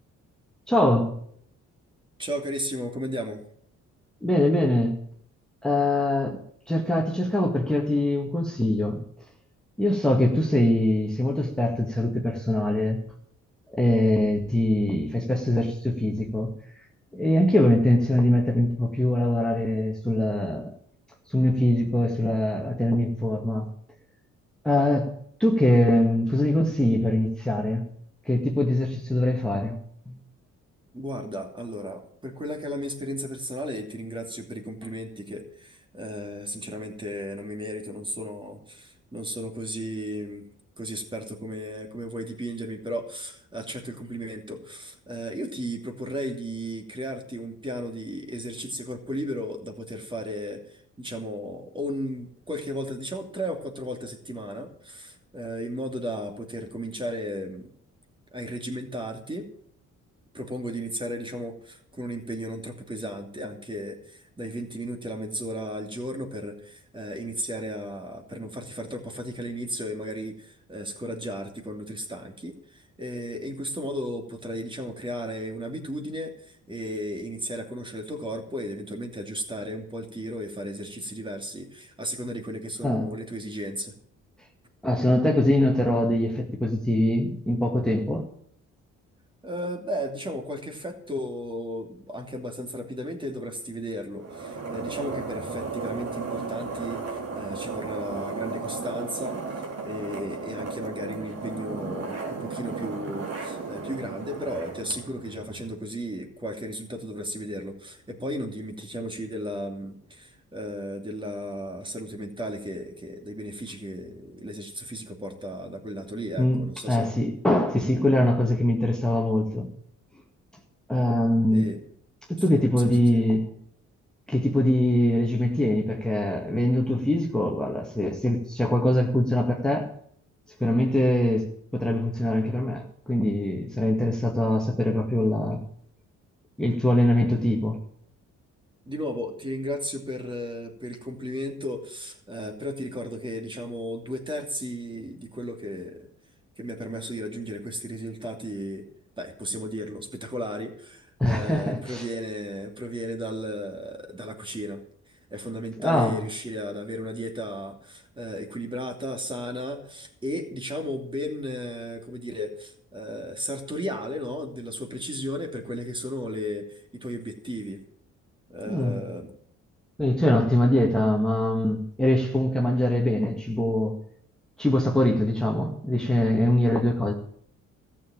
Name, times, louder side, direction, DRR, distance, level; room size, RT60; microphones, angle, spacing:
voice 1, 0.7-1.1 4.2-5.0 5.6-9.0 9.8-13.0 13.7-16.5 17.1-20.7 21.3-23.7 24.6-27.9 28.3-29.8 30.1-30.2 82.8-83.1 84.8-88.3 116.4-119.7 120.9-121.7 122.3-123.6 124.3-130.0 130.6-135.6 136.6-137.8 151.2-152.1 155.8-156.2 168.6-169.0 170.0-174.0 174.6-177.1, left 1 dB, ahead, 0 dB, 2.0 m, -23 dB
voice 2, 2.2-3.4 30.9-40.5 40.8-57.7 58.3-59.5 60.3-83.9 89.4-117.1 121.5-121.8 122.5-122.6 123.1-123.2 138.8-146.1 146.6-148.9 149.2-167.8 168.5-169.3, equal, 15° right, 4 dB, 2.8 m, -34 dB
sound 1, 94.2-105.7, right 4 dB, 55° right, 3.5 m, -35 dB
14.0 x 7.3 x 8.9 m, 0.65 s
cardioid pair, 90°, 30 cm